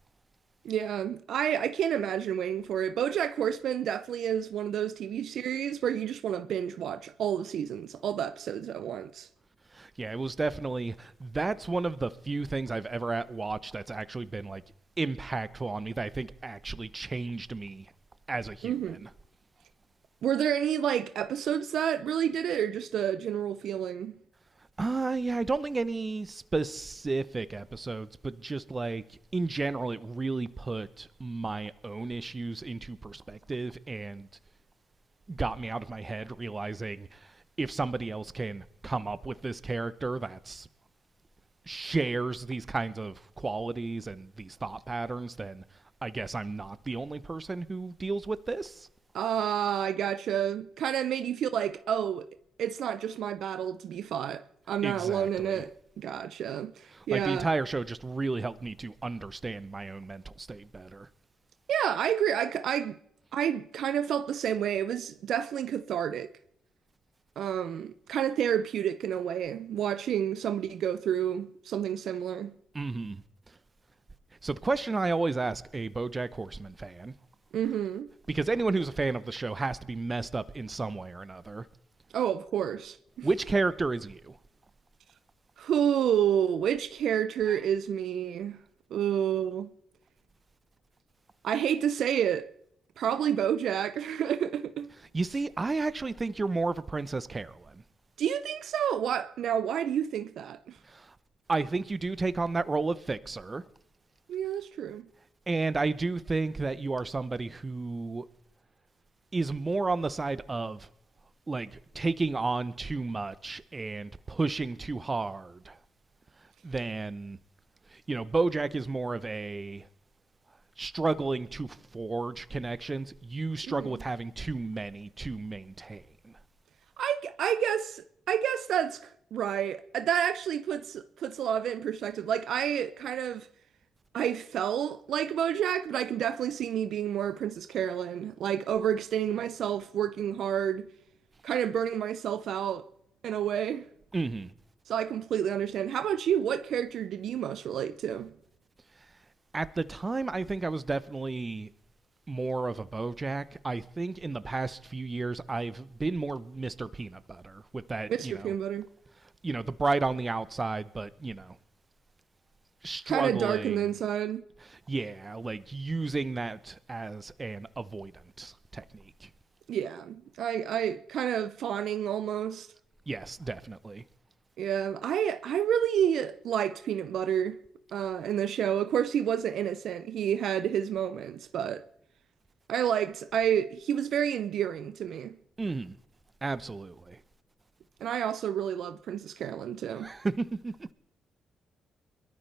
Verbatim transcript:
Yeah, I I can't imagine waiting for it. BoJack Horseman definitely is one of those T V series where you just want to binge watch all the seasons, all the episodes at once. Yeah, it was definitely that's one of the few things I've ever at watched that's actually been like impactful on me that I think actually changed me as a hmm human. Were there any like episodes that really did it, or just a general feeling? Uh, yeah, I don't think any specific episodes, but just like in general, it really put my own issues into perspective and got me out of my head realizing if somebody else can come up with this character that's shares these kinds of qualities and these thought patterns, then I guess I'm not the only person who deals with this. Ah, I gotcha. Kind of made you feel like, oh, it's not just my battle to be fought. I'm not alone in Exactly. it. Gotcha. Like the Yeah. entire show just really helped me to understand my own mental state better. Yeah, I agree. I, c- I, I kind of felt the same way. It was definitely cathartic. Um, kind of therapeutic in a way, watching somebody go through something similar. Hmm. So the question I always ask a BoJack Horseman fan, Mm-hmm. because anyone who's a fan of the show has to be messed up in some way or another, Oh, of course. which character is you? Who? Which character is me? Ooh. I hate to say it. Probably BoJack. You see, I actually think you're more of a Princess Carolyn. Do you think so? What? Now, why do you think that? I think you do take on that role of fixer, Yeah, that's true. and I do think that you are somebody who is more on the side of like taking on too much and pushing too hard than you know Bojack is more of a struggling to forge connections. You struggle with having too many to maintain. I, I guess I guess that's right. That actually puts puts a lot of it in perspective. Like I kind of I felt like BoJack, but I can definitely see me being more Princess Carolyn, like overextending myself, working hard, kind of burning myself out in a way. Hmm. So I completely understand. How about you? What character did you most relate to? At the time, I think I was definitely more of a Bojack. I think in the past few years, I've been more Mister Peanut Butter with that, you mister know, Peanut Butter. you know, the bright on the outside, but you know, Kind of dark on the struggling. inside. Yeah, like using that as an avoidant technique. Yeah. I I kind of fawning almost. Yes, definitely. Yeah, I I really liked Peanut Butter uh, in the show. Of course, he wasn't innocent. He had his moments, but I liked I he was very endearing to me. Mm, absolutely. And I also really loved Princess Carolyn too.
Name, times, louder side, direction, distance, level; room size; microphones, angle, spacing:
voice 1, 0.6-9.3 18.6-19.0 20.2-24.2 49.1-52.2 52.6-57.5 61.7-63.0 63.3-66.3 67.4-72.5 77.5-78.1 82.1-83.3 85.6-88.6 88.9-89.7 91.4-92.5 93.0-94.9 98.2-100.8 104.3-105.1 123.7-123.9 127.0-133.5 134.1-140.9 141.4-142.9 143.2-143.9 144.9-148.3 158.1-158.9 163.1-164.4 169.7-172.7 174.6-177.6 177.9-181.8 182.7-185.4 188.0-190.1, right 9 dB, 70° right, 0.5 m, -29 dB
voice 2, 9.7-14.6 15.0-17.8 18.3-19.1 24.8-29.0 29.3-34.3 35.3-37.3 37.6-40.7 41.7-45.6 46.0-48.9 54.8-55.6 56.9-61.1 72.7-73.2 74.4-77.1 78.3-81.7 83.2-84.4 87.5-87.6 95.1-97.8 100.9-101.1 101.5-103.6 105.5-108.3 109.3-110.9 111.5-115.8 116.6-117.4 117.9-119.9 120.8-126.3 144.1-144.5 149.5-151.7 152.3-158.5 159.4-161.6 162.8-163.9 164.9-168.1 168.4-169.3 173.1-174.0 185.6-186.0 186.4-187.2 190.0-190.7, right 3 dB, 35° right, 0.8 m, -32 dB
22.5 x 13.0 x 3.4 m
hypercardioid pair, 50°, 0 cm